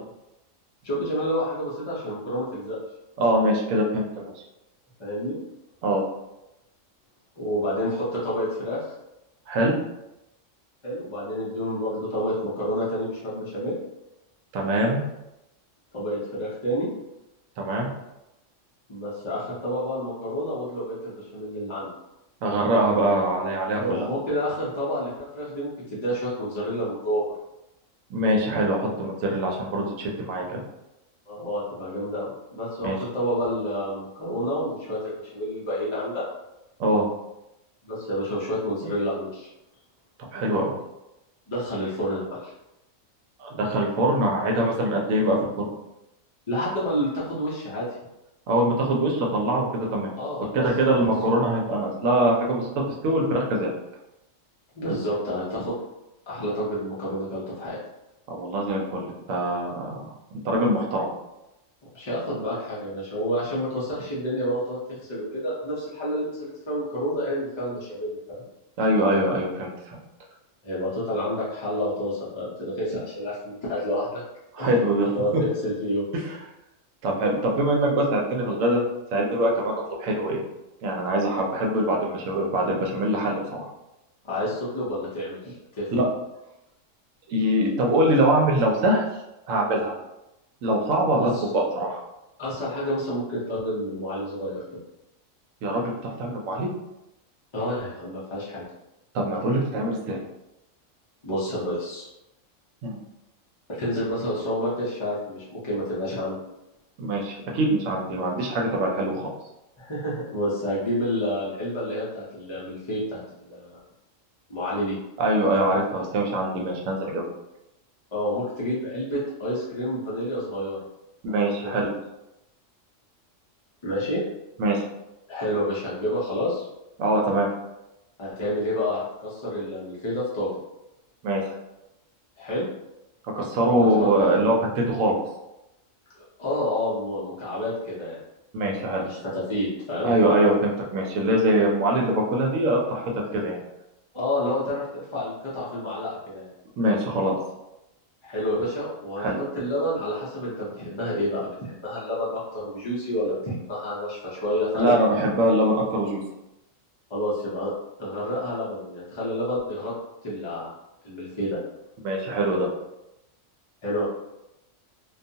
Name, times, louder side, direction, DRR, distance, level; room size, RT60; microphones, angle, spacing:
voice 1, 0.8-2.8 5.0-5.4 7.4-8.9 10.8-13.8 15.9-16.9 18.9-21.9 23.7-27.3 31.3-36.2 37.8-39.5 41.5-42.5 46.5-47.9 50.2-51.1 54.8-55.8 56.3-57.8 61.9-68.5 70.6-74.2 74.6-74.8 75.2-76.1 84.2-85.9 91.1-91.5 92.4-94.8 97.5-98.6 101.2-102.1 103.7-106.4 109.8-113.8 114.5-115.0 118.1-120.8 121.3-121.8 123.8-124.2 125.3-126.6 128.2-130.6 132.4-132.7 133.7-134.1 136.4-138.2 139.0-140.1 141.8-141.9 144.1-146.5 148.2-149.2 149.5-155.0 157.1-157.7 158.0-159.9 160.2-160.7 161.0-161.6 163.8-164.0, equal, 45° left, -8 dB, 0.4 m, -29 dB
voice 2, 3.2-4.3 5.8-6.0 9.5-9.7 14.5-15.0 17.6-17.9 22.4-24.0 28.1-30.6 32.8-33.0 36.8-37.0 40.3-40.8 43.4-45.7 48.5-50.1 50.5-53.7 58.3-60.1 60.4-61.1 68.8-70.0 74.5-75.1 76.1-76.2 77.0-78.8 79.1-80.4 80.8-83.7 85.9-86.1 87.3-89.0 89.5-90.0 90.6-92.0 95.6-96.7 99.1-100.2 102.8-103.0 107.0-109.3 115.2-117.3 121.2-121.9 124.6-124.8 127.0-127.5 131.2-131.4 133.2-135.2 138.5-139.0 140.0-143.6 146.8-147.3 149.2-149.4 154.7-156.2 162.0-162.7, right 1 dB, 80° right, 0 dB, 1.0 m, -23 dB
2.4 x 2.3 x 2.7 m, 0.91 s
omnidirectional pair, 1.3 m